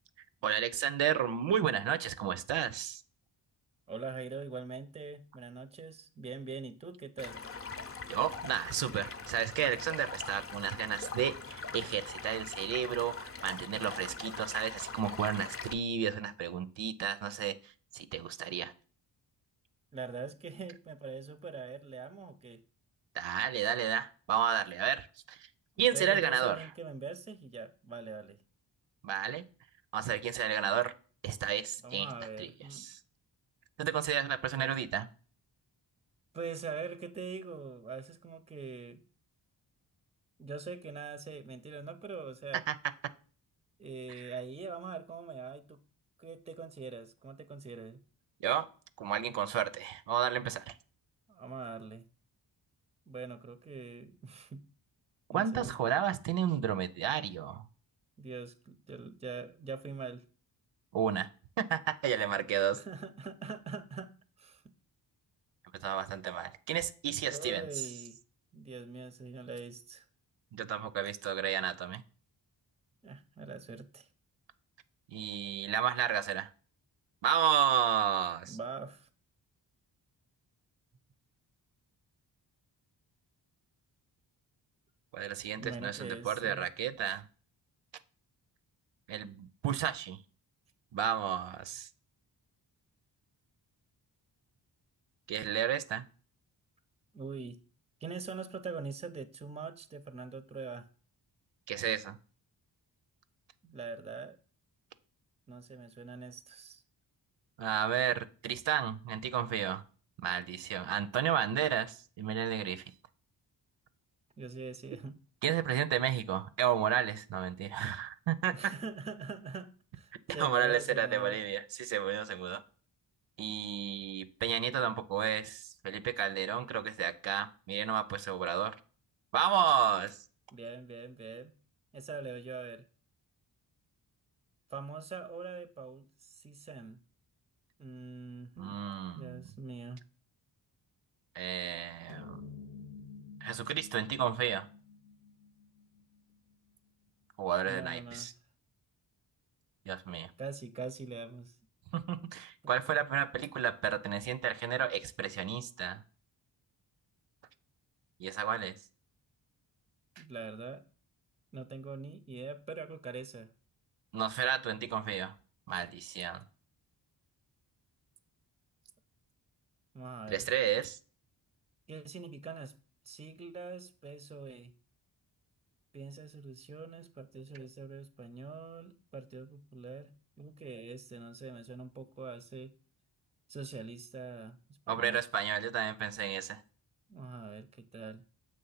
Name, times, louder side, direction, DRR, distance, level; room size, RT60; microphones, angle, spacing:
voice 1, 0.4-3.0 8.1-18.7 23.1-25.5 25.8-26.6 29.0-29.4 29.9-30.9 31.2-32.1 32.4-33.0 33.8-35.1 42.7-42.8 44.2-44.3 48.4-48.7 49.0-50.7 55.3-57.6 60.9-61.3 61.7-62.8 65.8-67.7 70.5-72.0 75.1-76.5 77.2-78.6 85.1-87.2 89.1-90.2 90.9-91.9 95.3-96.0 101.7-102.2 107.6-109.8 110.2-112.8 115.4-118.5 120.4-122.6 123.4-128.8 129.3-130.2 138.6-139.5 141.4-142.4 143.4-144.7 147.4-148.3 149.9-150.3 151.9-156.0 158.2-158.7 164.1-165.3 165.7-166.4 170.3-171.0 184.9-186.6, right 10 dB, 85° right, 14 dB, 0.5 m, -32 dB
voice 2, 3.9-7.4 19.9-22.6 25.9-28.4 31.8-32.9 34.6-34.7 36.3-39.0 40.4-42.6 43.8-45.8 46.2-48.0 51.3-52.1 53.1-54.6 55.3-55.8 58.2-60.2 62.7-64.1 64.4-64.6 67.3-68.2 68.5-70.1 73.0-74.1 78.4-79.1 85.6-86.7 97.1-97.6 98.0-100.9 103.6-104.4 105.5-106.8 114.4-115.2 118.5-121.4 130.5-131.5 131.9-132.8 134.7-137.0 137.8-138.8 139.1-140.0 147.6-148.3 150.4-151.6 160.2-160.8 161.5-163.5 169.9-170.5 171.9-172.7 173.1-174.7 175.9-180.1 180.4-182.7 183.5-184.6 184.9-185.2 187.1-188.2, right 5 dB, 15° right, 13 dB, 0.4 m, -43 dB
Stream, 7.2-15.7, left 4 dB, 30° left, 0.6 m, -43 dB
sound 1, 142.1-146.7, left 5 dB, 80° left, 0.9 m, -50 dB
6.8 x 3.2 x 5.6 m, 0.39 s
wide cardioid pair, 100°, 43 cm